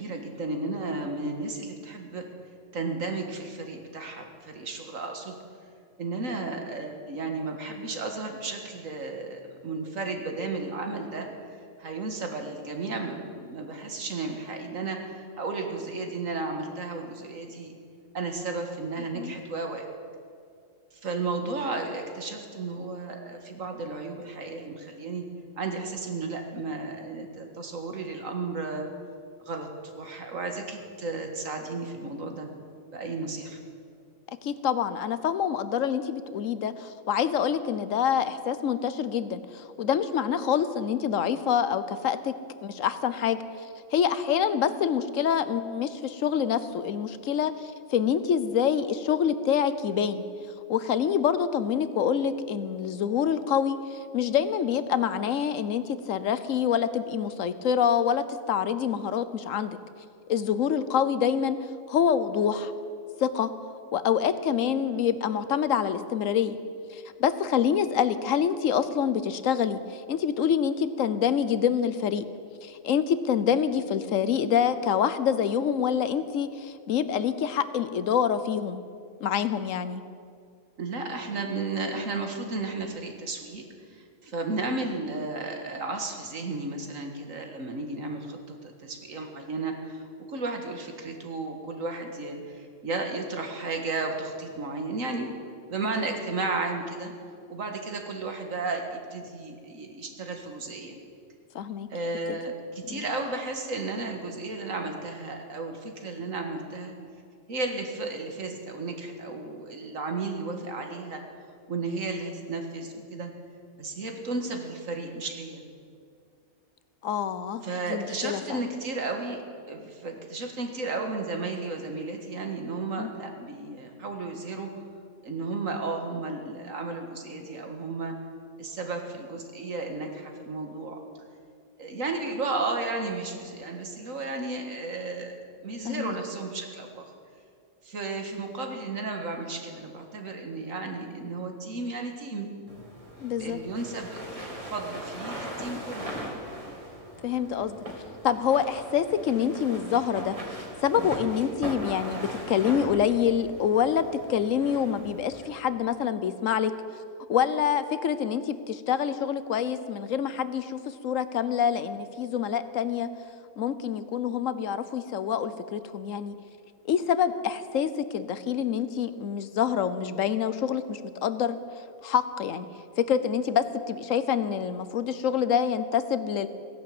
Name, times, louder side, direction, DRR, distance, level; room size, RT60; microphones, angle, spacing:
voice 1, 0.0-2.3 2.7-5.4 6.0-17.8 18.1-19.9 20.9-25.3 25.6-28.9 29.5-32.5 32.9-33.6 80.8-95.3 95.7-97.1 97.5-101.0 101.9-107.0 107.5-111.2 111.7-113.3 113.8-115.6 117.6-119.4 119.7-124.7 125.2-128.2 128.6-131.0 131.8-137.1 137.8-142.5 143.4-146.1, right 3 dB, 85° right, 4 dB, 2.1 m, -33 dB
voice 2, 34.4-42.3 42.6-43.4 43.9-50.2 50.7-59.8 60.3-61.6 61.9-62.7 63.2-63.5 63.9-66.6 66.9-72.2 72.6-78.8 79.2-80.0 101.5-101.9 102.3-102.4 102.9-103.0 117.0-118.6 123.0-123.1 135.8-136.1 143.2-143.6 147.2-147.8 148.2-150.4 150.8-154.0 154.3-156.7 157.3-163.1 163.6-166.3 166.9-171.6 172.0-172.7 173.0-176.5, left 8 dB, 80° left, 13 dB, 1.1 m, -26 dB
sound 1, 142.7-155.4, equal, 25° right, 2.5 m, -39 dB
16.5 x 11.0 x 7.8 m, 2.3 s
omnidirectional pair, 1.3 m